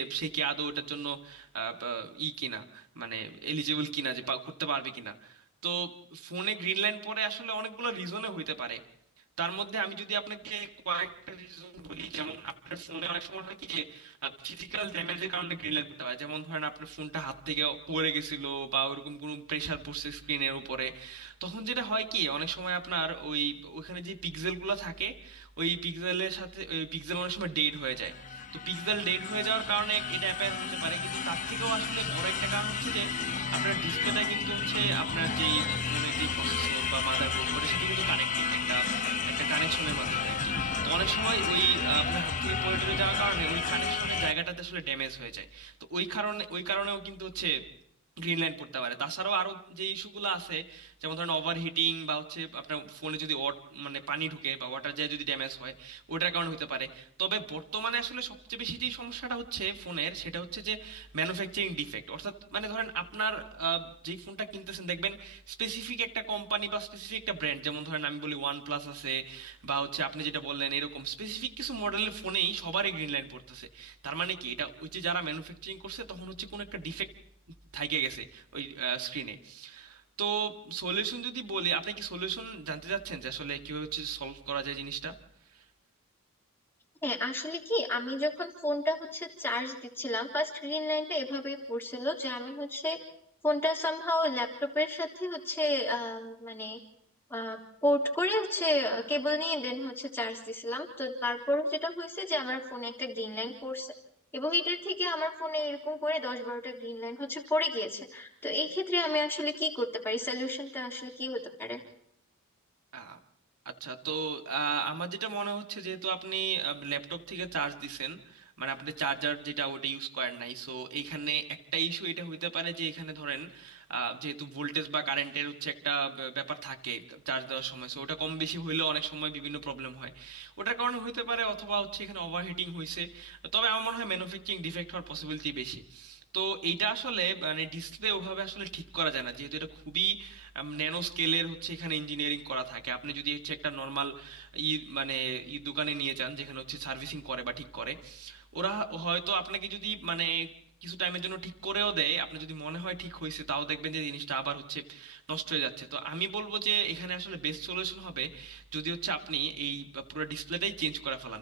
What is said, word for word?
সে কি আদৌ এটার জন্য ই কিনা, মানে এলিজিবল কিনা, যে করতে পারবে কিনা। তো ফোনে গ্রিন লাইন পরে আসলে অনেকগুলো রিজনে হইতে পারে। তার মধ্যে আমি যদি আপনাকে কয়েকটা রিজন বলি, যেমন আপনার ফোনে অনেক সময় হয় কি যে ফিজিক্যাল ড্যামেজের কারণে গ্রিন লাইট করতে হয়। যেমন ধরেন আপনার ফোনটা হাত থেকে পড়ে গেছিল বা ওরকম কোনো প্রেসার পড়ছে স্ক্রিনের উপরে, তখন যেটা হয় কি অনেক সময় আপনার ওই ওখানে যে পিক্সেল গুলো থাকে ওই পিক্সেলের সাথে ওই পিক্সেল অনেক সময় ডেড হয়ে যায়। তো পিক্সেল ডেড হয়ে যাওয়ার কারণে এটা অ্যাপেয়ার হতে পারে, কিন্তু তার থেকেও আসলে বড় একটা কারণ হচ্ছে যে আপনার ডিসপ্লেটা কিন্তু হচ্ছে আপনার যে ফোনের যে প্রসেসর বা মাদারবোর্ড ওটার সাথে কিন্তু কানেক্টেড একটা একটা কানেকশনের মাধ্যমে। তো অনেক সময় ওই আপনার হাত থেকে পড়ে টরে যাওয়ার কারণে ওই কানেকশনের জায়গাটাতে আসলে ড্যামেজ হয়ে যায়। তো ওই কারণে ওই কারণেও কিন্তু হচ্ছে গ্রিন লাইট পড়তে পারে। তাছাড়াও আরো যে ইস্যুগুলো আছে, যেমন ধরেন ওভার হিটিং বা হচ্ছে আপনার ফোনে যদি মানে পানি ঢুকে বা ওয়াটার যায় যদি ড্যামেজ হয়, ওটার কারণে হতে পারে। তবে বর্তমানে আসলে সবচেয়ে বেশি যে সমস্যাটা হচ্ছে ফোনের, সেটা হচ্ছে যে ম্যানুফ্যাকচারিং ডিফেক্ট। অর্থাৎ মানে ধরেন আপনার যে ফোনটা কিনতেছেন দেখবেন স্পেসিফিক একটা কোম্পানি বা স্পেসিফিক একটা ব্র্যান্ড, যেমন ধরেন আমি বলি ওয়ান প্লাস আছে বা হচ্ছে আপনি যেটা বললেন এরকম স্পেসিফিক কিছু মডেলের ফোনেই সবারই গ্রিন লাইট পড়তেছে। তার মানে কি এটা ওই যে যারা ম্যানুফ্যাকচারিং করছে তখন হচ্ছে কোনো একটা ডিফেক্ট থাকে গেছে ওই স্ক্রিনে। তো সলিউশন যদি বলি, আপনি কি সলিউশন জানতে চাচ্ছেন যে আসলে কিভাবে হচ্ছে সলভ করা যায় জিনিসটা? হ্যাঁ, আসলে কি আমি যখন ফোনটা হচ্ছে চার্জ দিচ্ছিলাম, ফার্স্ট গ্রিন লাইনটা এভাবেই পড়ছিল যে আমি হচ্ছে ফোনটা সামহাও ল্যাপটপের সাথে হচ্ছে আহ, মানে পোর্ট করে হচ্ছে কেবল নিয়ে দেন হচ্ছে চার্জ দিছিলাম। তো তারপর যেটা হয়েছে যে আমার ফোনে একটা গ্রিন লাইন পড়ছে, এবং এটার থেকে আমার ফোনে এরকম করে দশ বারোটা গ্রিন লাইন হচ্ছে পড়ে গিয়েছে। তো এই ক্ষেত্রে আমি আসলে কি করতে পারি, সলিউশনটা আসলে কি হতে পারে? আহ, আচ্ছা, তো আহ, আমার যেটা মনে হচ্ছে যেহেতু আপনি ল্যাপটপ থেকে চার্জ দিছেন, মানে আপনি চার্জার যেটা ওটা ইউজ করেন নাই, সো এইখানে একটা ইস্যু এটা হইতে পারে যে এখানে ধরেন আহ, যেহেতু ভোল্টেজ বা কারেন্টের হচ্ছে একটা ব্য- ব্যাপার থাকে চার্জ দেওয়ার সময়, সো ওটা কম বেশি হইলেও অনেক সময় বিভিন্ন প্রবলেম হয়। ওটার কারণে হইতে পারে, অথবা হচ্ছে এখানে ওভারহিটিং হয়েছে। তবে আমার মনে হয় ম্যানুফ্যাকচারিং ডিফেক্ট হওয়ার পসিবিলিটি বেশি। তো এইটা আসলে মানে ডিসপ্লে ওভাবে আসলে ঠিক করা যায় না, যেহেতু এটা খুবই ন্যানো স্কেলের হচ্ছে এখানে ইঞ্জিনিয়ারিং করা থাকে। আপনি যদি হচ্ছে একটা নর্মাল ই মানে ই দোকানে নিয়ে যান যেখানে হচ্ছে সার্ভিসিং করে বা ঠিক করে, ওরা হয়তো আপনাকে যদি মানে কিছু টাইমের জন্য ঠিক করেও দেয়, আপনি যদি মনে হয় ঠিক হয়েছে, তাও দেখবেন যে জিনিসটা আবার হচ্ছে নষ্ট হয়ে যাচ্ছে। তো আমি বলবো যে এখানে আসলে বেস্ট সলিউশন হবে যদি হচ্ছে আপনি এই পুরো ডিসপ্লেটাই চেঞ্জ করে ফেলান।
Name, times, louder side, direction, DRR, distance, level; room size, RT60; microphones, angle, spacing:
voice 1, 0.0-8.8 9.4-28.1 28.6-47.6 48.2-77.1 77.7-85.1 112.9-113.2 113.6-150.5 150.8-161.4, right 6 dB, 85° right, 5 dB, 1.8 m, -33 dB
sound 1, 27.8-44.3, left 5 dB, 35° left, 1.0 m, -31 dB
voice 2, 87.0-93.0 93.4-96.8 97.3-103.9 104.3-111.8, left 1 dB, 10° left, 0 dB, 3.5 m, -31 dB
30.0 x 29.5 x 3.0 m, 0.73 s
head